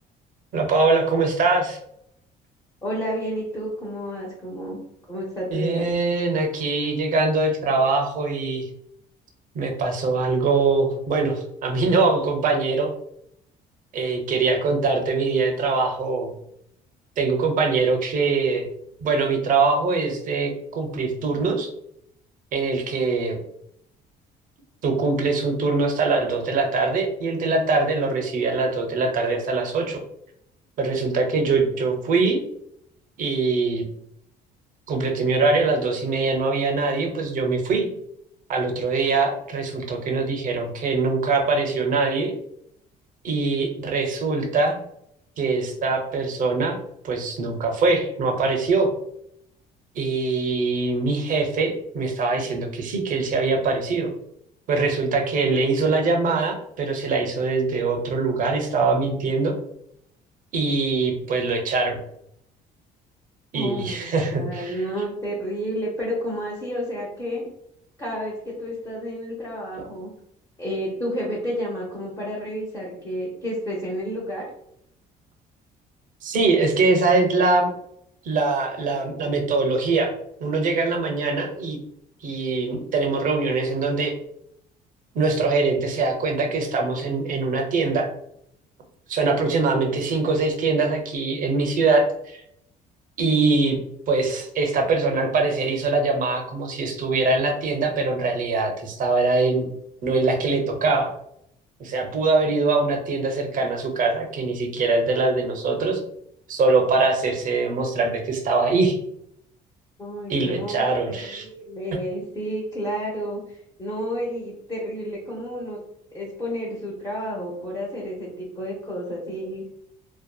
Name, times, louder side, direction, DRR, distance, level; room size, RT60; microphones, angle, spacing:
voice 1, 0.5-1.8 5.5-8.7 9.5-12.9 13.9-16.3 17.2-18.6 19.0-21.7 22.5-23.4 24.8-30.0 30.8-32.4 33.2-33.9 34.9-37.9 38.5-42.3 43.2-44.8 45.4-46.8 47.0-48.9 49.9-54.1 54.7-59.5 60.5-62.0 63.5-64.8 69.8-69.9 76.2-77.7 78.2-80.1 80.4-81.8 82.2-84.1 85.1-88.1 89.1-92.4 93.2-93.8 94.1-99.7 100.0-101.1 101.8-106.0 106.5-109.0 110.3-111.4, right 3 dB, 50° right, 3 dB, 0.6 m, -23 dB
voice 2, 2.8-4.8 5.1-5.9 63.5-67.5 68.0-70.1 70.6-74.5 110.0-115.8 116.1-119.6, equal, 20° left, -5 dB, 0.7 m, -31 dB
2.6 x 2.2 x 2.2 m, 0.74 s
cardioid pair, 110°, 17 cm